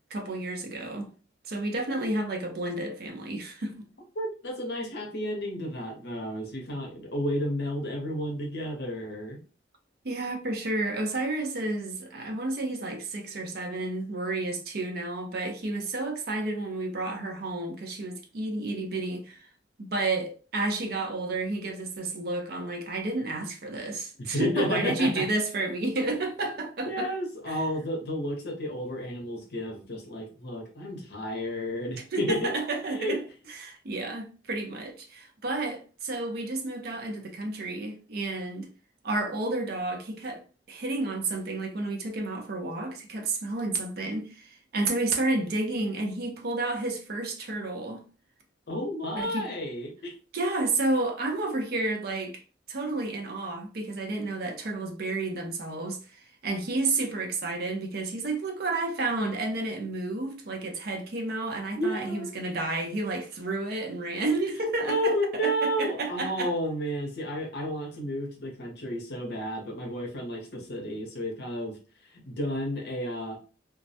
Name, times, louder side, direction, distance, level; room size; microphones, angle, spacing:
voice 1, 0.1-1.1 1.5-3.9 10.0-19.5 19.8-27.1 27.5-27.6 31.9-33.2 33.6-38.7 39.0-40.4 40.7-48.0 49.1-49.5 50.3-52.4 52.7-65.1 65.4-66.5, right 2 dB, 55° right, 0.5 m, -31 dB
voice 2, 4.2-9.4 24.3-25.2 26.9-32.5 32.9-33.2 48.7-50.1 61.7-62.3 64.6-73.4, equal, 60° left, 0.7 m, -32 dB
2.3 x 2.0 x 2.7 m
head